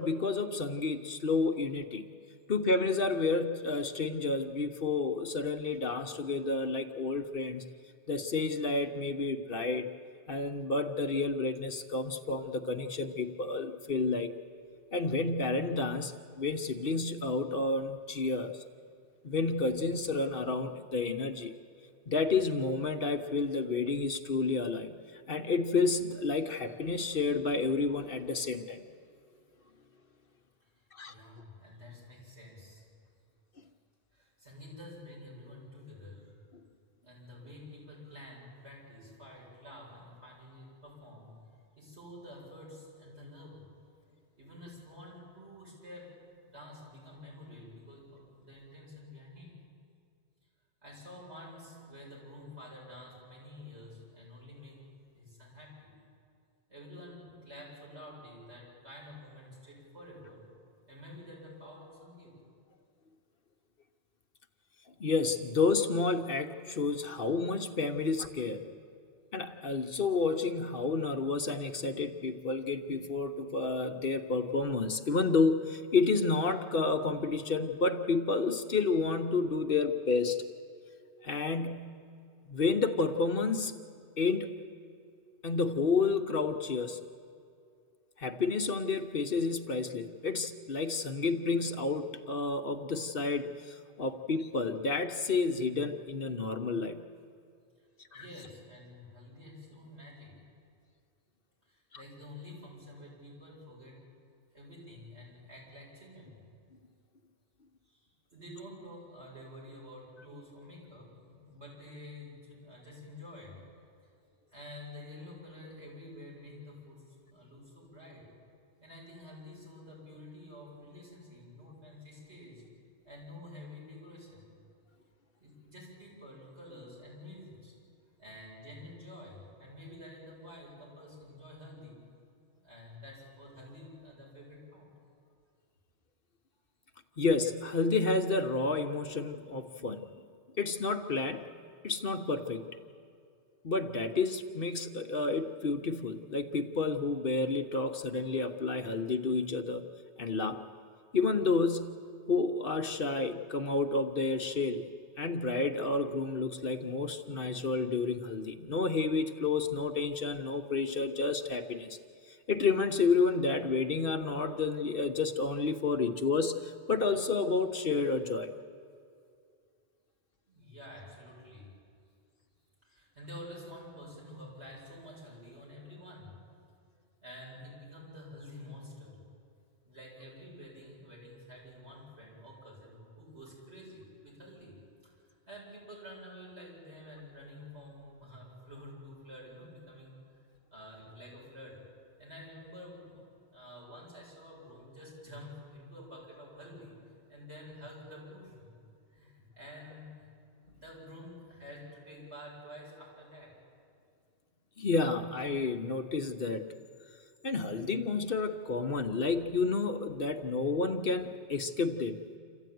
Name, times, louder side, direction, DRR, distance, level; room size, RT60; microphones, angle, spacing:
voice 1, 0.0-2.0 2.5-7.7 8.1-9.9 10.3-14.3 14.9-18.6 19.2-21.5 22.1-25.0 25.3-28.8 30.9-31.1 65.0-68.7 69.3-80.4 81.2-81.9 82.5-83.7 84.2-84.5 85.4-87.0 88.2-97.1 98.1-98.2 137.2-140.1 140.6-141.5 141.8-142.7 143.6-149.9 150.2-150.6 151.1-152.0 152.3-154.9 155.2-162.0 162.5-168.5 204.8-206.7 207.4-212.2, left 4 dB, 55° left, 6 dB, 1.1 m, -30 dB
voice 2, 30.6-32.8 34.1-36.4 37.0-41.3 41.8-43.6 44.4-46.2 46.4-49.6 50.8-54.8 55.1-55.9 56.7-60.4 60.9-62.3 97.8-97.9 98.1-100.4 101.6-104.0 104.5-106.4 107.8-113.6 114.5-118.3 118.8-122.6 123.0-124.5 125.4-127.7 128.2-132.0 132.5-134.9 170.5-171.7 172.8-176.4 177.2-179.2 179.8-184.8 185.2-190.4 190.7-191.8 192.2-197.0 197.3-198.7 199.1-200.3 200.7-203.5, left 1 dB, 75° right, -5 dB, 8.3 m, -49 dB
27.5 x 14.5 x 9.4 m, 2.3 s
omnidirectional pair, 1.1 m